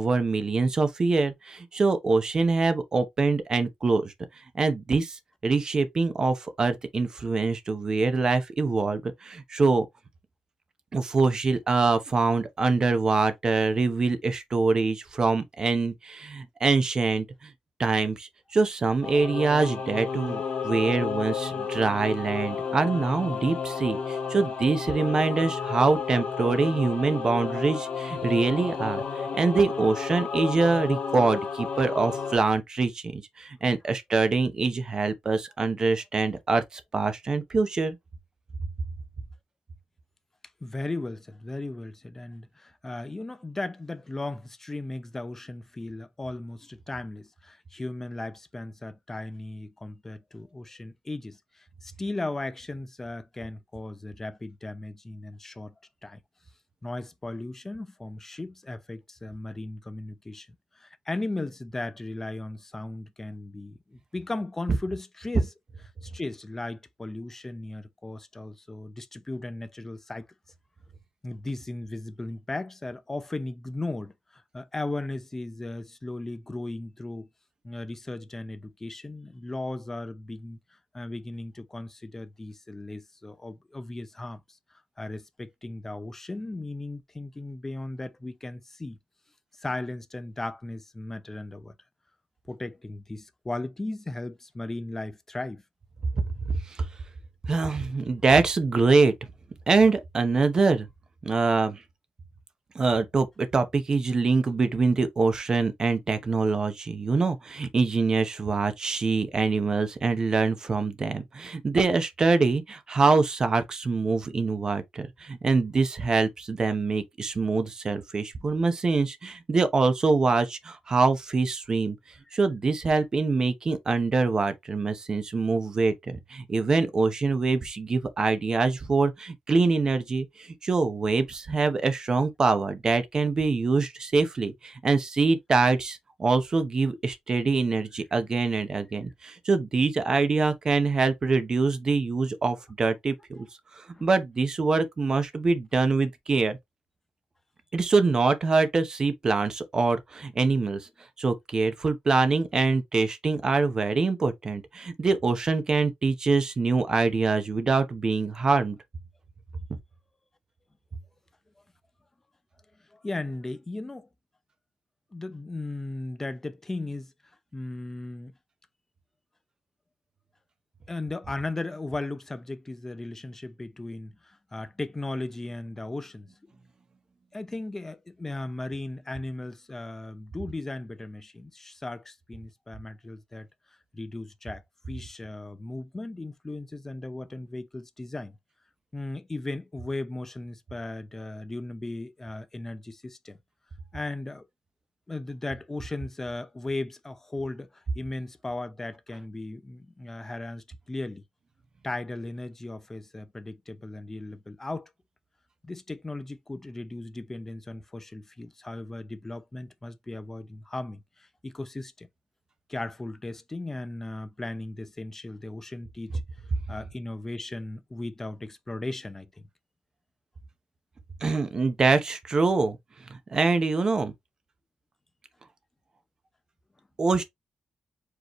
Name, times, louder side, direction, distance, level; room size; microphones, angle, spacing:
voice 1, 0.0-4.1 4.5-9.9 10.9-17.5 17.8-38.0 96.2-96.8 97.5-99.1 99.7-100.9 101.2-101.8 102.7-122.0 122.3-143.4 143.8-146.6 147.7-150.9 151.2-158.8 221.2-222.8 223.1-224.1 227.0-227.2, right 4 dB, 35° right, 0.8 m, -24 dB
Singing / Musical instrument, 19.0-32.4, left 6 dB, 65° left, 1.1 m, -32 dB
voice 2, 40.6-55.7 56.0-56.2 56.8-60.5 60.7-65.5 66.0-70.3 71.2-77.3 77.6-80.6 80.9-84.4 85.0-89.0 89.6-91.7 92.5-95.6 144.0-144.1 162.9-164.1 165.1-167.1 167.5-168.3 170.9-176.3 177.3-183.5 183.9-188.4 188.9-193.4 193.9-194.5 195.1-201.2 201.8-204.9 205.6-212.1 212.7-216.2 216.7-219.4, left 2 dB, 15° left, 0.6 m, -36 dB
4.8 x 3.1 x 3.1 m
wide cardioid pair, 155°, 2 cm